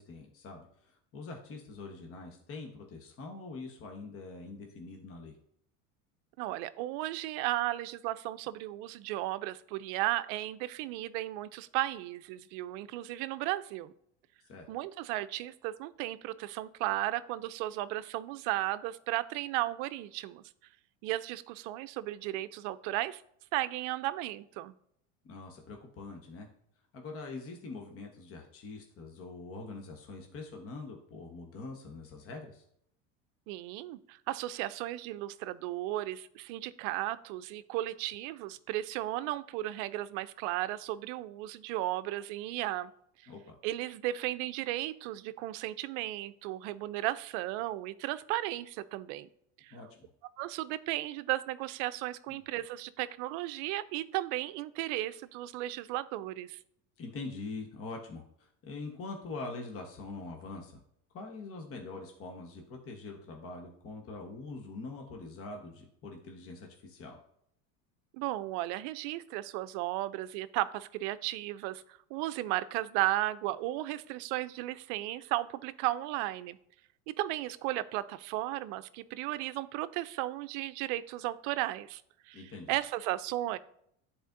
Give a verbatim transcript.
existente, sabe? Os artistas originais têm proteção ou isso ainda é indefinido na lei? Olha, hoje a legislação sobre o uso de obras por I A é indefinida em muitos países, viu? Inclusive no Brasil. Certo. Muitos artistas não têm proteção clara quando suas obras são usadas para treinar algoritmos. E as discussões sobre direitos autorais seguem em andamento. Nossa, preocupante, né? Agora, existem movimentos de artistas ou organizações pressionando por mudanças nessas regras? Sim, associações de ilustradores, sindicatos e coletivos pressionam por regras mais claras sobre o uso de obras em I A. Opa, Eles defendem direitos de consentimento, remuneração e transparência também. ótimo. O avanço depende das negociações com empresas de tecnologia e também interesse dos legisladores. Entendi, ótimo. Enquanto a legislação não avança, quais as melhores formas de proteger o trabalho contra o uso não autorizado de, por inteligência artificial? Bom, olha, registre as suas obras e etapas criativas, use marcas d'água ou restrições de licença ao publicar online. E também escolha plataformas que priorizam proteção de direitos autorais. Entendi. Essas ações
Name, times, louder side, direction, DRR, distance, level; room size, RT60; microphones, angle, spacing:
voice 1, 0.0-5.4 14.4-14.7 25.2-26.5 26.9-32.6 43.3-43.6 49.7-50.1 52.3-52.4 57.0-60.8 61.1-67.2 82.3-82.7, left 3 dB, 35° left, 2 dB, 1.1 m, -44 dB
voice 2, 6.4-13.9 14.7-20.4 21.0-23.2 23.5-24.7 33.5-42.9 43.6-49.3 49.6-49.7 50.4-56.6 68.1-71.8 72.1-76.6 77.1-82.0 82.3-82.4 82.7-83.6, right 16 dB, 70° right, 15 dB, 0.5 m, -35 dB
10.0 x 4.2 x 2.6 m, 0.71 s
supercardioid pair, 110°, 37 cm